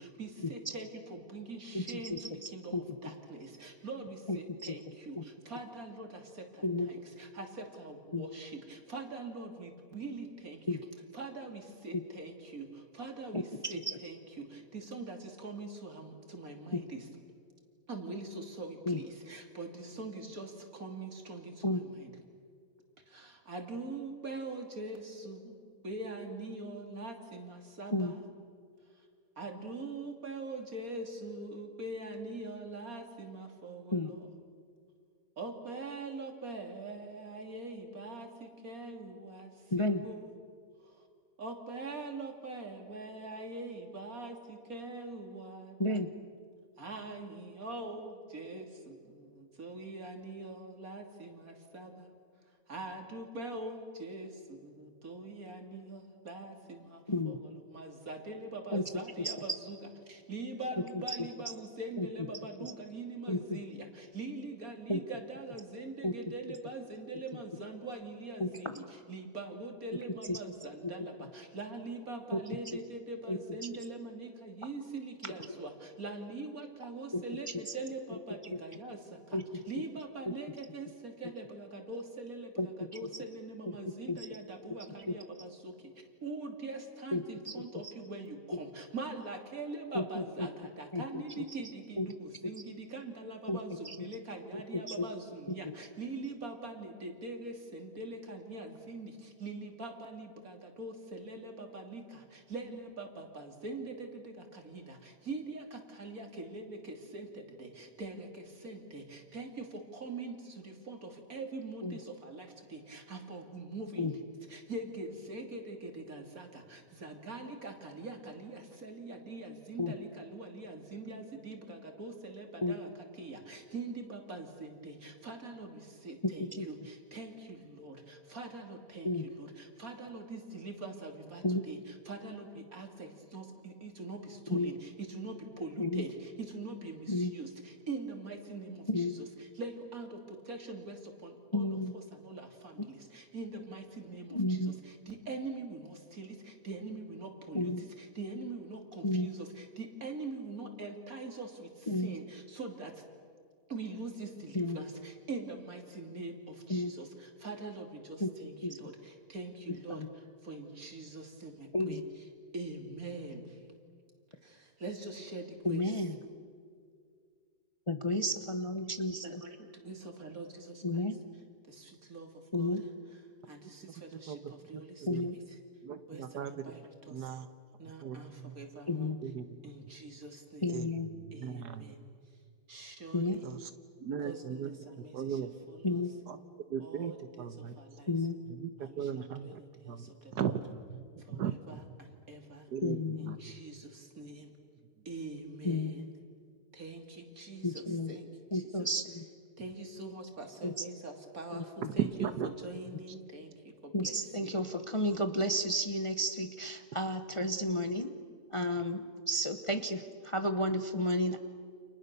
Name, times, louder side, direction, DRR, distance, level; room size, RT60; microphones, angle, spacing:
voice 1, 0.0-10.8 11.1-17.1 17.9-22.1 23.1-25.6 25.8-28.2 28.9-29.1 29.4-34.3 35.4-40.3 40.8-41.1 41.4-46.2 46.8-52.1 52.7-59.8 60.1-79.4 79.7-114.2 114.5-153.0 153.7-162.2 162.5-163.6 164.4-166.0 169.2-171.1 171.7-172.9 173.1-173.2 173.5-175.4 176.1-177.3 177.8-179.1 179.6-180.7 181.3-182.0 182.7-183.4 184.2-185.4 185.7-186.0 186.8-188.3 188.8-189.1 189.4-190.4 191.2-192.7 193.2-194.5 195.0-196.1 196.7-198.9 199.6-204.5, right 2 dB, 60° right, 3 dB, 3.3 m, -43 dB
voice 2, 2.1-2.8 4.3-4.7 5.2-5.3 6.6-6.9 8.1-8.2 10.7-10.8 11.9-12.0 13.3-13.4 13.9-14.0 16.7-16.8 18.9-19.0 21.6-21.8 27.9-28.1 33.9-34.1 39.7-40.0 45.8-46.1 57.1-57.4 58.7-58.8 59.2-59.3 62.0-62.1 62.6-62.7 63.3-63.6 64.9-65.0 66.0-66.2 68.4-68.5 70.3-70.4 70.8-70.9 72.3-72.4 73.3-73.4 77.1-77.2 79.3-79.6 82.6-82.7 84.1-84.2 87.1-87.5 89.9-90.5 90.9-91.0 92.0-92.1 93.5-93.6 93.8-94.1 94.5-95.0 111.8-111.9 114.0-114.1 119.8-119.9 122.6-122.8 126.2-126.7 129.0-129.2 131.4-131.6 134.5-134.7 135.8-136.0 137.1-137.3 138.9-139.2 141.5-141.9 142.8-142.9 144.3-144.7 147.5-147.8 149.0-149.3 151.9-152.2 154.5-154.8 156.7-156.9 158.2-158.3 158.6-158.7 160.0-160.1 161.7-162.0 165.6-166.2 167.9-169.4 170.8-171.2 172.5-172.8 175.1-175.3 178.9-179.2 180.6-181.1 183.1-183.4 185.8-186.1 188.1-188.4 192.8-193.4 195.6-196.0 197.6-198.1 198.5-199.2 200.6-200.7 201.5-201.6 203.9-208.1 208.5-211.4, left 1 dB, 25° left, 7 dB, 0.9 m, -32 dB
voice 3, 174.1-175.3 175.8-176.8 177.1-177.5 178.0-178.7 179.2-179.7 180.7-180.9 181.1-182.0 183.4-183.7 184.0-185.5 186.3-187.1 187.4-187.8 188.5-191.0 191.3-192.0 192.7-193.6 202.0-202.5, right 8 dB, 85° right, 10 dB, 1.5 m, -38 dB
30.0 x 28.0 x 6.9 m, 2.1 s
omnidirectional pair, 1.7 m